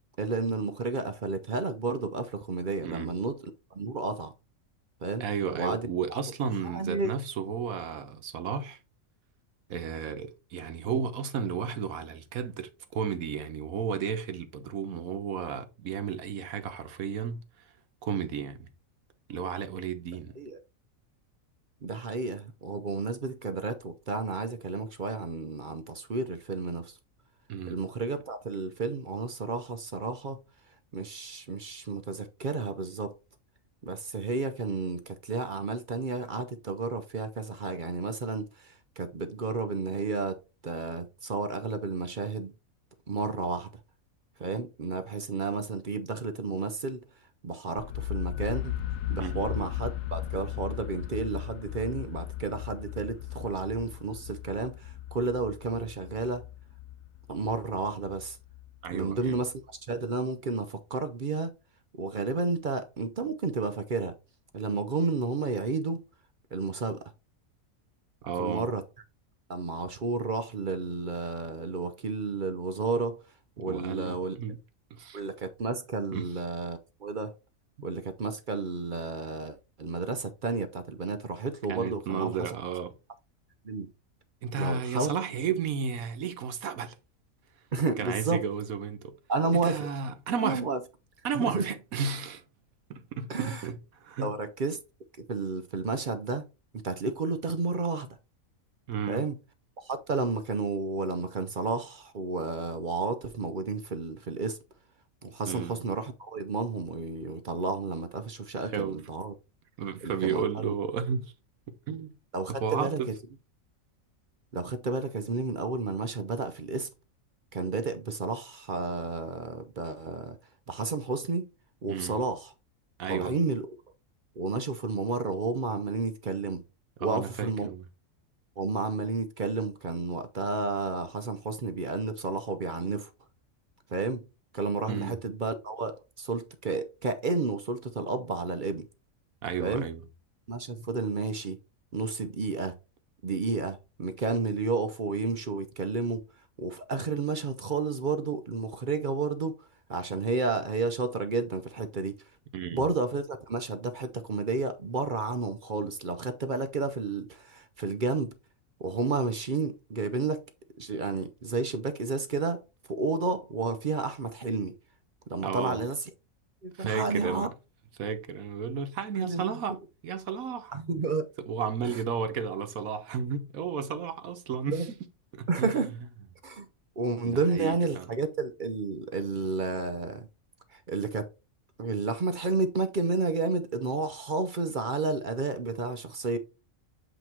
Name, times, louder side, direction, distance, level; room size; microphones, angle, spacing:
voice 1, 0.2-3.4 3.7-4.3 5.0-5.3 5.6-7.1 10.8-11.0 20.4-20.6 21.8-27.0 27.7-30.4 30.9-33.1 33.8-40.4 40.6-42.5 43.1-43.7 44.4-47.0 47.4-48.8 49.1-56.4 57.3-58.4 58.9-59.5 59.9-61.5 62.0-64.2 64.5-66.0 66.5-67.0 68.4-68.8 69.5-73.2 73.6-74.4 75.1-77.3 77.8-82.3 83.6-83.9 84.6-85.1 87.7-88.4 89.3-89.9 90.4-90.8 91.3-91.6 93.3-93.6 94.2-94.8 95.2-96.4 96.7-98.1 99.1-99.3 99.8-104.6 105.2-109.3 110.0-110.7 112.3-113.0 114.5-116.9 117.5-120.4 120.7-121.5 121.8-122.5 123.1-123.6 124.4-126.6 127.0-127.7 128.6-133.1 133.9-134.2 134.5-138.9 139.6-139.8 140.5-141.6 141.9-142.8 143.2-146.2 146.6-149.5 149.9-152.2 152.7-158.3 158.8-160.4 160.8-162.6 162.9-164.7 165.3-166.0 166.6-167.5 169.2-169.5 170.7-171.3 171.9-172.0 174.7-174.9 175.5-176.0 176.4-176.7 177.0-180.3 180.7-181.3 181.8-186.4, right 4 dB, 50° right, 0.6 m, -31 dB
voice 2, 2.8-3.2 5.2-8.8 9.7-17.4 18.0-18.7 19.3-20.4 27.5-27.8 49.2-49.5 58.8-59.4 68.2-68.7 73.7-74.6 74.9-75.2 76.1-76.3 81.7-82.9 84.4-86.9 88.0-89.1 89.5-90.7 91.2-92.4 92.9-94.3 98.9-99.3 105.5-105.8 108.6-109.1 109.8-111.3 111.9-112.1 112.5-113.1 121.9-122.2 123.0-123.4 127.0-127.8 134.9-135.2 139.4-140.0 140.7-140.9 152.5-152.8 165.4-165.9 166.7-167.5 168.0-170.7 171.5-175.0 175.3-175.9 177.2-178.1, right 6 dB, 85° right, 1.3 m, -33 dB
sound 1, 47.8-59.6, left 13 dB, 75° left, 1.0 m, -37 dB
8.0 x 3.0 x 4.4 m
omnidirectional pair, 1.4 m